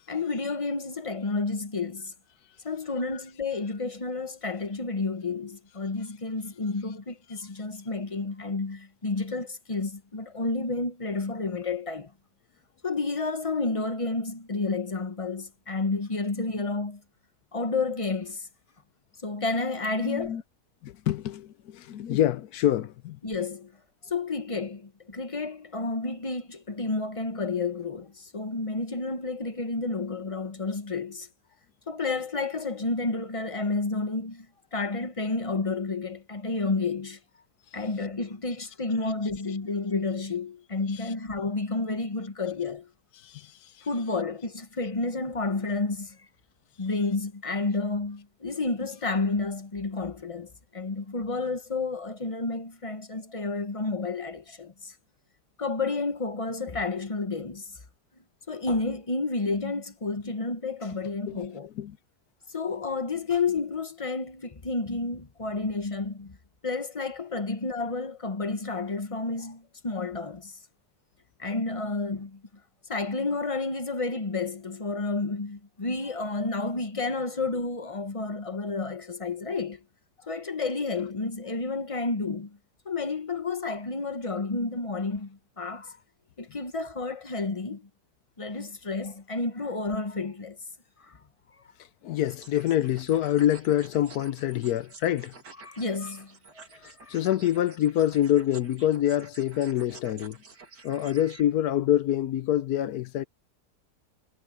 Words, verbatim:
And video games is a technology skills. Some students play educational or strategy video games. Uh, these games improve quick decisions making and digital skills, but only when played for limited time. So these are some indoor games, real examples, and here's a real of outdoor games. So can I add here? Yeah, sure. Yes. So cricket. Cricket, uh, we teach teamwork and career growth. So many children play cricket in the local grounds or streets. So players like Sachin Tendulkar, M S Dhoni started playing outdoor cricket at a young age, and uh, it teaches teamwork, discipline, leadership, and can have become very good career. Football, its fitness and confidence brings, and uh, this improves stamina, speed, confidence. And football also, uh, children make friends and stay away from mobile addictions. Kabaddi and Kho also traditional games. So in a, in village and school, children play Kabaddi and Kho. So uh, these games improve strength, quick thinking, coordination. Players like Pradeep Narwal, Kabaddi started from his small towns, and uh, cycling or running is a very best for um, we uh, now we can also do uh, for our uh, exercise, right? So it's a daily health, means everyone can do. So many people go cycling or jogging in the morning parks. It keeps the heart healthy, reduce stress, and improve overall fitness. Yes, definitely. So I would like to add some points at here, right? Yes. So some people prefer indoor game because they are safe and less tiring. Uh, others prefer outdoor game because they are exciting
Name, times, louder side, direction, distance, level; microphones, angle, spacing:
voice 1, 0.1-2.1 2.6-12.1 12.8-17.0 17.5-18.5 19.2-20.4 23.2-23.7 24.1-31.3 31.9-34.5 34.7-37.2 37.7-42.9 43.8-46.2 46.8-54.9 55.6-57.8 58.5-61.7 62.5-66.4 66.6-70.6 71.4-72.4 72.9-79.8 80.2-82.6 82.8-86.0 86.4-87.9 88.4-90.6 91.0-91.2 95.6-97.2, left 3 dB, 25° left, 0.8 m, -30 dB
voice 2, 20.0-20.4 20.8-23.2 43.2-43.7 61.3-62.0 92.0-95.3 96.8-100.4 100.8-103.3, left 12 dB, 70° left, 1.1 m, -26 dB
sound 1, 92.3-101.4, right 4 dB, 85° right, 3.4 m, -50 dB
omnidirectional pair, 1.8 m